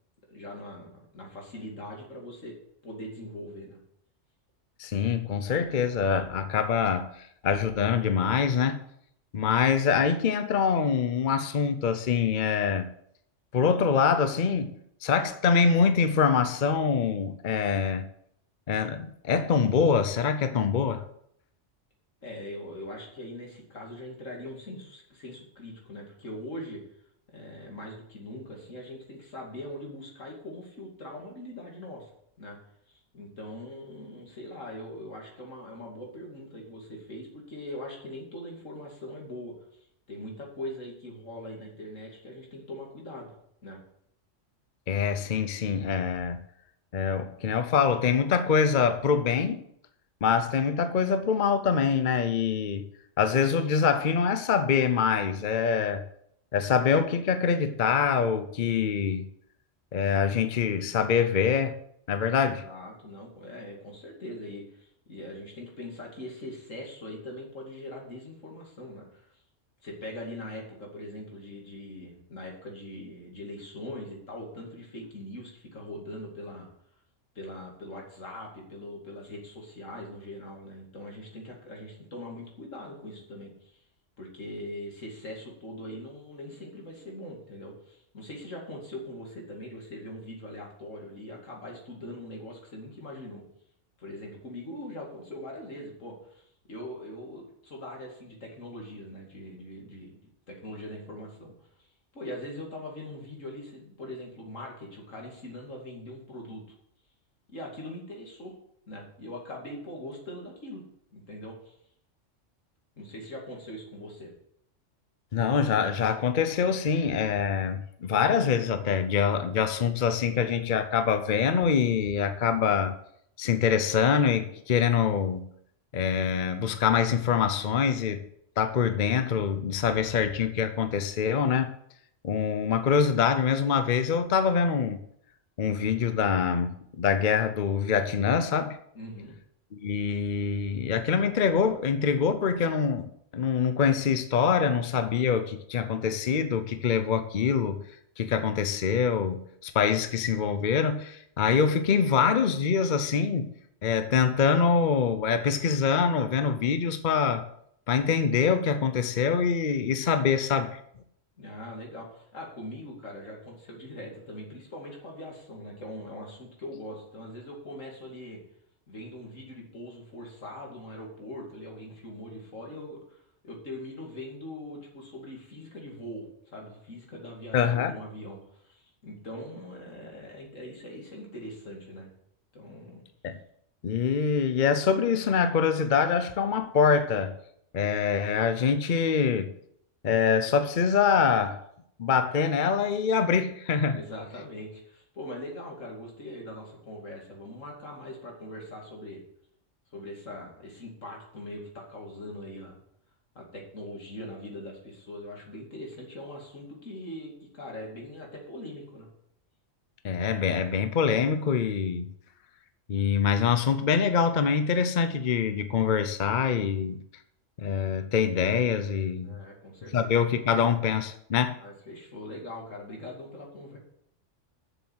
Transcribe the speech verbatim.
já na, na facilidade para você poder desenvolver, né? Sim, com certeza. Acaba ajudando demais, né? Mas aí que entra um, um assunto assim, é, por outro lado, assim, será que também muita informação é, é, é tão boa? Será que é tão boa? É, eu, eu acho que aí nesse caso já entraria um senso, senso crítico, né? Porque hoje, é, mais do que nunca, assim, a gente tem que saber onde buscar e como filtrar uma habilidade nossa, né? Então, sei lá, eu, eu acho que é uma, é uma boa pergunta aí que você fez, porque eu acho que nem toda informação é boa. Tem muita coisa aí que rola aí na internet que a gente tem que tomar cuidado, né? É, sim, sim. É, é, o que nem eu falo, tem muita coisa pro bem, mas tem muita coisa pro mal também, né? E às vezes o desafio não é saber mais, é, é saber o que que acreditar, o que é, a gente saber ver, não é verdade? Exato, não, é, com certeza. E, e a gente tem que pensar que esse excesso aí também pode gerar desinformação, né? Você pega ali na época, por exemplo, de, de- na época de, de eleições e tal, o tanto de fake news que fica rodando pela, pela, pelo WhatsApp, pelo, pelas redes sociais no geral, né? Então a gente tem que, a gente tem que tomar muito cuidado com isso também, porque esse excesso todo aí não, nem sempre vai ser bom, entendeu? Não sei se já aconteceu com você também, de você ver um vídeo aleatório ali e acabar estudando um negócio que você nunca imaginou. Por exemplo, comigo já aconteceu várias vezes, pô. Eu, eu sou da área assim de tecnologias, né? De, de, de de tecnologia da informação. Pô, e às vezes eu tava vendo um vídeo ali, por exemplo, marketing, o cara ensinando a vender um produto. E aquilo me interessou, né? E eu acabei, pô, gostando daquilo, entendeu? Não sei se já aconteceu isso com você. Não, já, já aconteceu sim, é, várias vezes até, de, a- de assuntos assim que a gente acaba vendo e acaba se interessando e querendo é, buscar mais informações e tá por dentro de saber certinho o que aconteceu, né? Um- uma curiosidade, mesmo uma vez eu tava vendo um, um vídeo da, da guerra do Vietnã, sabe? Uhum. E aquilo me entregou, intrigou porque eu não, não, não conhecia a história, não sabia o que, que tinha acontecido, o que, que levou aquilo, o que, que aconteceu, os países que se envolveram. Aí eu fiquei vários dias assim, é, tentando, é, pesquisando, vendo vídeos para para entender o que aconteceu e, e saber, sabe? Ah, legal. Ah, comigo, cara, já aconteceu direto também, principalmente com aviação, né? Que é um, é um assunto que eu gosto. Então, às vezes eu começo ali vendo um vídeo de pouso forçado no aeroporto, ali alguém filmou de fora e eu, eu termino vendo, tipo, sobre física de voo, sabe? Física da aviação de um Aham. avião. Então, é, é, isso, é, isso é interessante, né? Então, E, e é sobre isso, né? A curiosidade acho que é uma porta. É, a gente é, só precisa bater nela e abrir. exatamente. Pô, mas legal, cara, gostei aí da nossa conversa. Vamos marcar mais para conversar sobre, sobre essa, esse impacto meio que tá causando aí a, a tecnologia na vida das pessoas. Eu acho bem interessante, é um assunto que, que, cara, é bem até polêmico, né? É, bem, é bem polêmico e, e mas é um assunto bem legal também, interessante de, de conversar e é, ter ideias e É, com saber certeza. o que cada um pensa, né? Mas fechou, legal, cara. Obrigadão pela conversa.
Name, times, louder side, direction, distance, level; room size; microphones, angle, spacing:
voice 1, 0.3-2.6 2.8-3.8 22.2-26.8 27.3-32.1 32.4-32.6 32.9-43.3 43.6-43.8 62.5-69.4 69.8-76.7 77.3-83.8 84.2-93.4 94.0-96.4 96.7-100.2 100.5-101.5 101.8-101.9 102.1-106.6 107.5-108.5 108.9-110.8 111.1-111.7 113.0-114.3 138.9-139.3 161.4-168.4 168.9-182.1 182.5-183.0 193.9-199.2 199.9-202.8 203.3-209.1 219.2-220.2 221.6-223.8, left 1 dB, 85° left, 2.9 m, -41 dB
voice 2, 4.8-8.8 9.3-12.9 13.5-18.0 18.7-21.0 44.9-46.4 46.9-49.6 50.2-52.9 53.2-56.0 56.5-59.3 59.9-61.8 62.1-62.6 115.3-122.9 123.4-125.5 125.9-128.2 128.6-131.7 132.2-135.0 135.6-138.8 139.8-147.8 148.2-153.5 153.8-157.4 157.9-160.8 177.5-178.0 183.2-183.4 183.8-187.3 187.7-189.5 190.0-191.6 192.0-194.0 210.0-212.1 212.9-217.0 217.6-219.4 219.9-221.6, left 6 dB, 45° left, 0.7 m, -25 dB
7.2 x 7.0 x 7.9 m
omnidirectional pair, 1.3 m